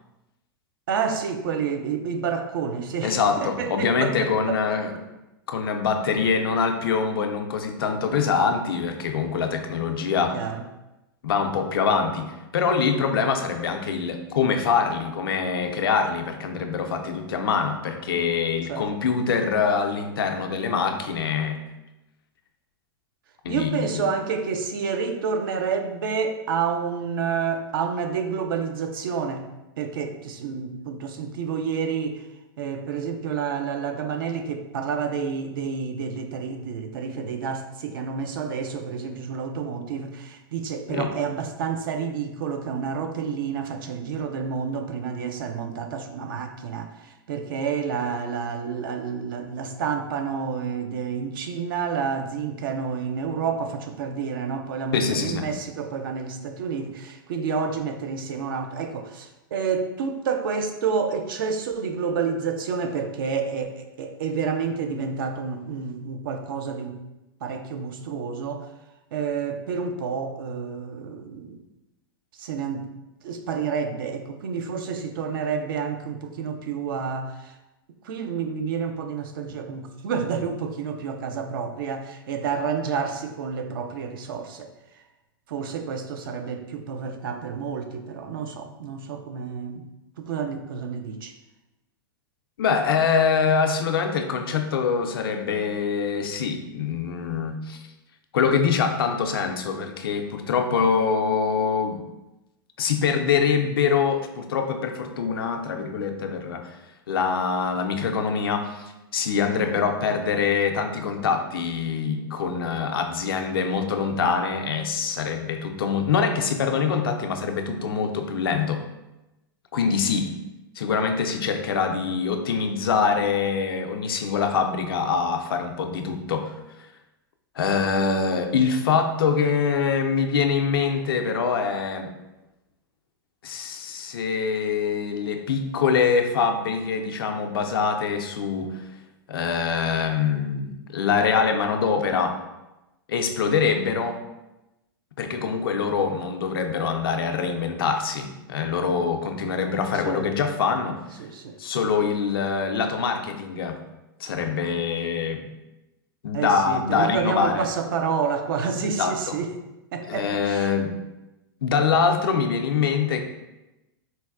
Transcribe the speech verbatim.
Ah sì, quelli, i, i baracconi, sì. Esatto, ovviamente con, con batterie non al piombo e non così tanto pesanti, perché comunque la tecnologia Chiaro. va un po' più avanti. Però lì il problema sarebbe anche il come farli, come crearli, perché andrebbero fatti tutti a mano, perché il Certo. computer all'interno delle macchine, Io penso quindi anche che si ritornerebbe a, un, eh, a una deglobalizzazione, perché s- appunto sentivo ieri, eh, per esempio, la, la, la Gabanelli che parlava dei, dei- delle, tari- delle tariffe dei dazi che hanno messo adesso, per esempio sull'automotive, dice però è sì, abbastanza ridicolo che una rotellina faccia il giro del mondo prima di essere montata su una macchina perché la, la- la- la- la stampano eh, de- in Cina, la zincano in Europa, faccio per dire, no? Poi la sì, sì, mettono sì, in sì. Messico, poi va negli Stati Uniti. Quindi oggi mettere insieme un'auto. Ecco, eh, tutto questo eccesso di globalizzazione perché è, è- è veramente diventato un, un- un qualcosa di un parecchio mostruoso, eh, per un po' eh, se ne and- sparirebbe, ecco, quindi forse si tornerebbe anche un pochino più a... Qui mi, mi viene un po' di nostalgia comunque guardare un pochino più a casa propria ed arrangiarsi con le proprie risorse. Forse questo sarebbe più povertà per molti, però non so, non so come... Tu cosa ne, cosa ne dici? Beh, eh, assolutamente il concetto sarebbe sì. Mm, quello che dice ha tanto senso perché purtroppo si perderebbero, purtroppo e per fortuna, tra virgolette, per la, la microeconomia, si andrebbero a perdere tanti contatti con eh, aziende molto lontane e sarebbe tutto mo- non è che si perdono i contatti, ma sarebbe tutto molto più lento. Quindi sì. Sicuramente si cercherà di ottimizzare ogni singola fabbrica a fare un po' di tutto. Eh, il fatto che mi viene in mente però è se le piccole fabbriche, diciamo, basate su ehm, la reale manodopera esploderebbero, perché comunque loro non dovrebbero andare a reinventarsi, eh, loro continuerebbero a fare quello che già Certo, fanno, sì, sì. solo il lato marketing sarebbe Eh sì, da, da rimaniamo il rinnovare. passaparola quasi, sì, Esatto. sì. Eh, dall'altro mi viene in mente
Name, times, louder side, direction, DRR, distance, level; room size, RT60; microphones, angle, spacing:
voice 1, 0.9-5.0 10.3-10.6 18.7-18.9 23.5-29.5 29.8-32.2 32.6-67.0 67.4-68.7 69.1-71.6 72.4-72.9 73.2-77.5 78.0-84.7 85.5-89.9 90.2-91.3 150.0-150.3 151.2-151.6 156.3-159.5 159.9-160.7, right 6 dB, 65° right, 6 dB, 0.4 m, -29 dB
voice 2, 3.0-4.9 5.5-10.4 11.2-21.6 23.4-24.1 40.9-41.1 54.9-55.5 92.6-97.8 98.3-102.0 102.8-106.8 107.1-108.8 109.1-118.8 119.7-120.3 120.8-126.5 127.6-132.1 133.4-138.9 139.3-142.4 143.1-144.2 145.2-151.0 151.6-153.8 154.2-155.5 156.2-157.7 159.0-159.4 160.1-160.9 161.6-163.2, left 6 dB, 75° left, 5 dB, 0.4 m, -24 dB
4.0 x 2.2 x 2.3 m, 0.98 s
hypercardioid pair, 95°, 12 cm